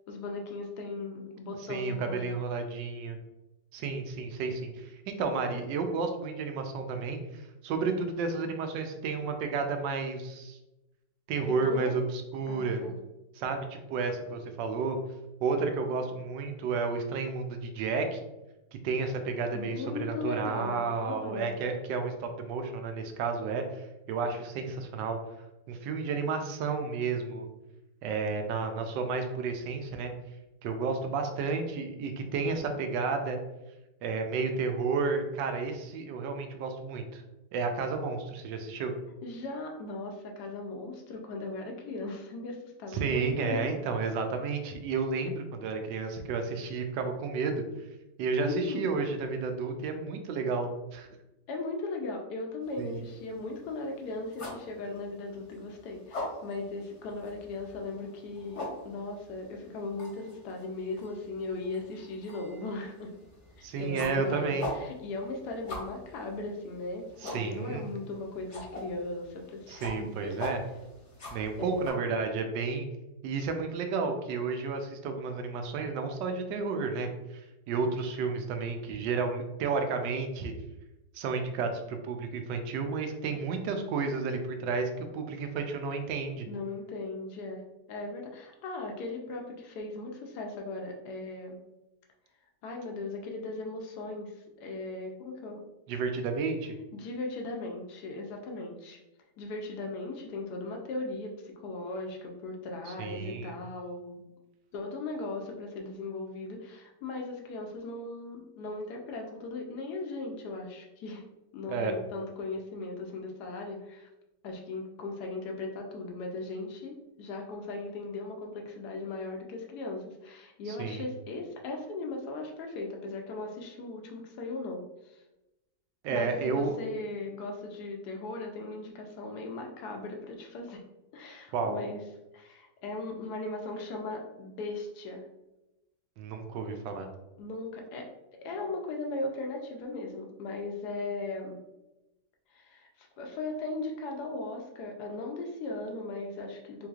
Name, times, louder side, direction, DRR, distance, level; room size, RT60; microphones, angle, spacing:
voice 1, 0.1-2.3 11.5-11.9 12.5-12.9 19.5-21.5 39.2-43.6 48.4-48.9 51.5-63.1 63.6-70.4 71.6-71.8 86.5-91.6 92.6-95.6 96.9-99.0 99.4-104.2 104.7-111.2 111.5-114.1 114.4-125.2 126.1-130.8 131.1-132.0 132.3-135.2 137.4-138.1 138.4-141.6 142.5-146.9, left 2 dB, 75° left, 2 dB, 1.1 m, -38 dB
voice 2, 1.7-3.2 3.7-10.6 11.3-12.8 13.4-15.0 15.4-18.2 18.8-25.2 25.7-27.5 28.0-30.1 30.6-33.4 34.0-37.2 37.5-38.9 42.9-47.6 48.2-51.1 52.8-53.0 63.6-64.7 67.2-67.9 69.7-70.6 71.3-72.9 73.2-80.5 81.1-86.5 95.9-96.7 103.0-103.5 111.7-111.9 120.8-121.0 126.0-126.8 131.5-131.8 136.2-137.1, right 4 dB, 80° right, 6 dB, 1.2 m, -32 dB
sound 1, 52.6-71.9, left 1 dB, 50° left, 1.0 m, -44 dB
4.0 x 3.1 x 2.3 m, 0.97 s
omnidirectional pair, 1.9 m